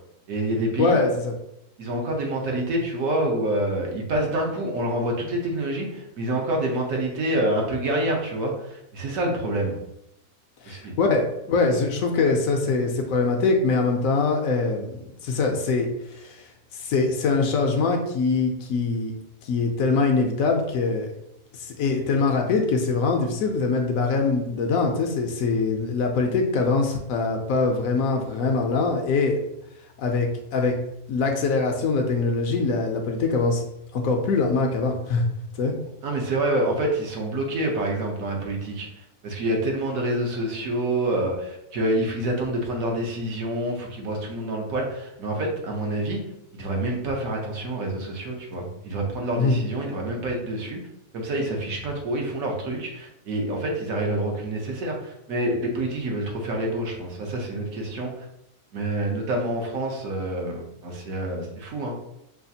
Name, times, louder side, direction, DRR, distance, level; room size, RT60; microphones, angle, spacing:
voice 1, 0.3-1.0 1.8-9.8 10.6-10.9 36.0-46.2 46.5-50.8 51.1-58.2 58.7-62.0, right 1 dB, 70° right, 0 dB, 1.2 m, -27 dB
voice 2, 0.8-1.3 10.6-16.4 16.7-19.1 19.4-21.1 21.6-29.4 30.0-30.8 31.1-33.6 33.9-35.3 35.6-35.7 49.4-49.5, left 4 dB, 70° left, 3 dB, 0.9 m, -23 dB
5.6 x 2.4 x 2.7 m, 0.82 s
omnidirectional pair, 1.6 m